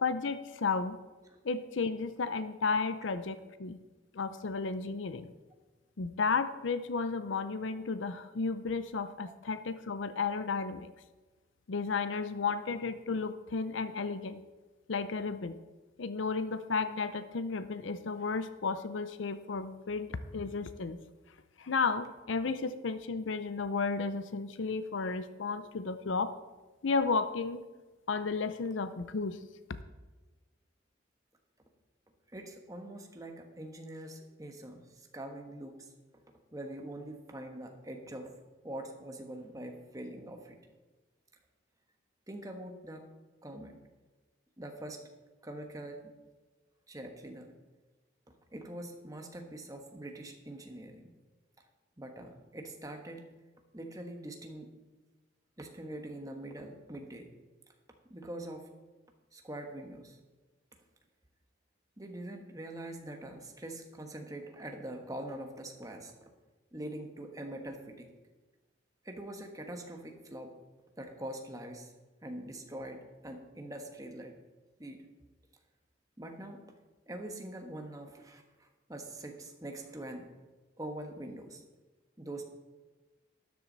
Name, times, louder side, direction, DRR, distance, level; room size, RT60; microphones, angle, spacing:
voice 1, 0.0-1.0 1.4-3.8 4.1-5.3 6.0-10.9 11.7-14.4 14.9-15.6 16.0-21.0 21.6-26.3 26.8-27.6 28.1-29.4, left 4 dB, 80° left, 12 dB, 0.6 m, -33 dB
voice 2, 32.3-35.9 36.5-38.3 38.6-40.6 42.3-43.1 43.4-43.7 44.6-45.0 45.4-46.1 46.9-47.5 48.5-51.1 52.0-53.3 53.7-54.7 55.6-57.3 58.1-58.7 59.3-60.2 62.0-66.1 66.7-68.1 69.0-70.5 71.0-71.9 72.2-74.3 74.8-75.0 76.2-76.6 77.1-80.3 80.8-81.6 82.2-82.4, right 1 dB, 20° right, 3 dB, 1.3 m, -43 dB
12.5 x 10.5 x 4.0 m, 1.2 s
head